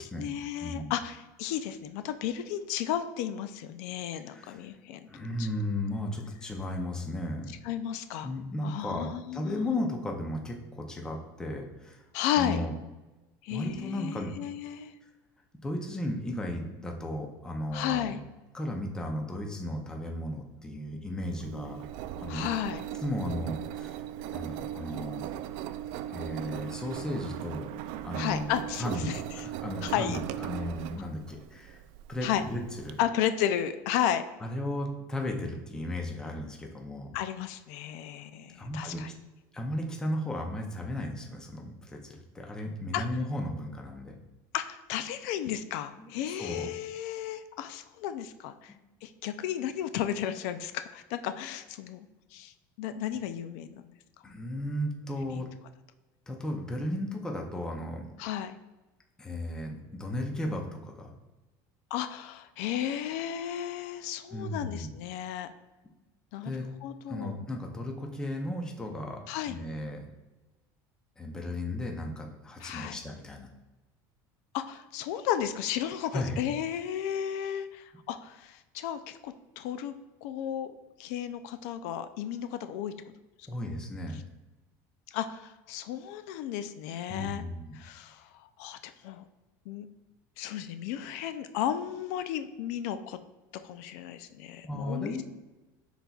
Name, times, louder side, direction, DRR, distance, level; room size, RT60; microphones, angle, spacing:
voice 1, 0.0-5.0 5.4-5.5 7.6-8.3 8.6-9.7 12.1-12.6 13.4-14.9 17.7-18.2 22.3-22.8 28.2-29.2 29.8-30.2 32.2-32.4 33.0-34.2 37.1-39.1 42.9-43.0 44.5-48.7 49.0-52.1 52.3-52.5 52.8-53.7 55.3-55.4 58.2-58.6 61.9-65.5 66.3-66.5 66.8-67.4 69.3-69.6 72.6-73.0 74.5-79.9 80.2-80.7 81.0-82.9 85.1-87.4 87.7-89.2 89.7-89.9 90.4-93.2 93.6-95.2, left 10 dB, 65° left, 10 dB, 0.4 m, -33 dB
voice 2, 0.6-0.9 4.1-4.7 5.1-7.5 8.2-12.1 12.4-12.7 13.5-14.3 15.6-18.2 18.5-21.9 22.2-22.5 23.0-24.0 24.3-25.2 26.1-27.7 28.0-28.5 28.8-31.8 32.1-33.0 34.4-37.2 38.5-39.0 39.5-44.2 46.0-46.7 54.2-55.5 56.3-58.1 59.2-61.1 64.3-64.9 66.4-66.7 67.1-70.1 71.2-73.5 76.1-76.4 83.5-84.2 87.1-87.8 94.6-95.2, left 1 dB, 10° left, 2 dB, 0.6 m, -35 dB
Engine, 21.2-32.9, right 11 dB, 60° right, 0.3 m, -39 dB
9.9 x 4.0 x 2.4 m, 1.1 s
cardioid pair, 175°, 9 cm